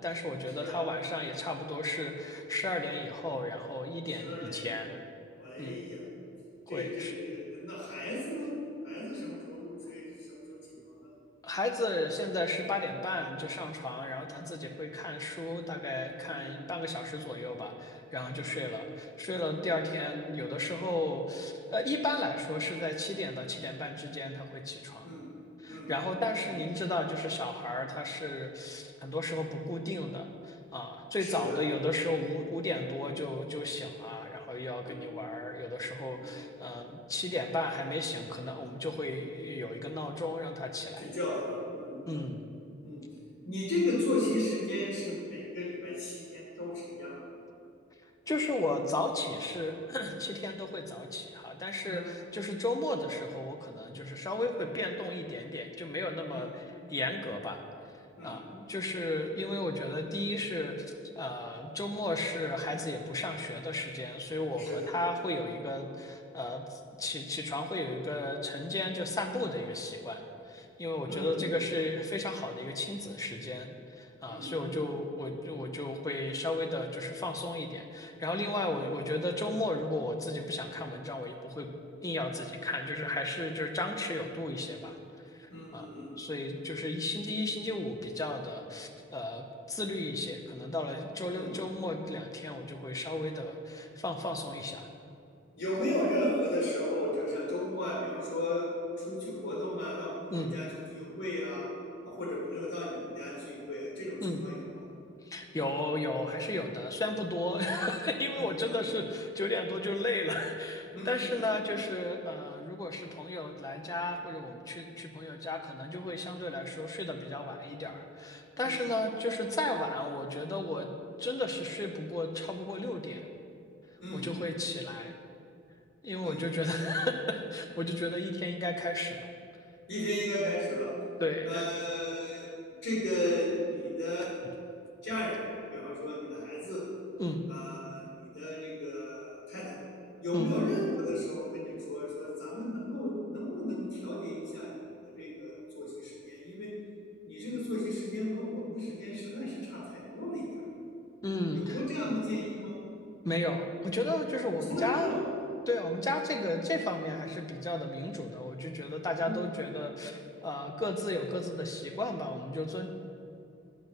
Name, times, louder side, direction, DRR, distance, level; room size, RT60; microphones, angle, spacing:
voice 1, 0.0-4.9 5.6-5.8 6.7-7.1 11.4-25.1 25.6-41.1 42.1-42.4 48.3-57.6 58.2-60.9 61.2-70.2 70.5-81.7 82.0-85.0 85.4-85.9 86.2-94.9 100.3-100.5 104.2-104.4 105.3-123.3 124.1-125.1 126.0-129.3 131.2-131.6 137.2-137.4 140.3-140.5 151.2-151.8 153.2-155.1 155.7-162.9, left 2 dB, 20° left, 4 dB, 0.7 m, -34 dB
voice 2, 4.2-4.7 5.4-6.0 6.7-8.5 8.8-11.1 16.2-16.4 18.3-18.5 19.6-19.8 25.0-25.2 25.7-25.9 31.2-31.6 34.8-35.0 36.2-36.4 41.0-42.0 42.8-43.0 43.4-47.2 51.9-52.1 56.3-56.4 58.1-58.3 64.6-64.9 71.1-71.4 74.3-74.8 78.7-78.8 85.5-86.1 91.3-91.5 95.6-98.7 99.0-101.6 102.0-104.6 107.5-107.7 108.3-108.6 110.9-111.4 111.6-111.7 118.6-118.8 124.0-124.2 126.2-126.4 129.9-130.9 131.4-132.5 132.8-134.3 135.0-135.4 135.7-136.8 137.5-139.8 140.2-146.7 147.3-150.5 151.5-152.7 154.5-155.3 159.2-159.4, left 1 dB, 85° left, -6 dB, 2.5 m, -35 dB
8.7 x 6.2 x 6.6 m, 2.5 s
head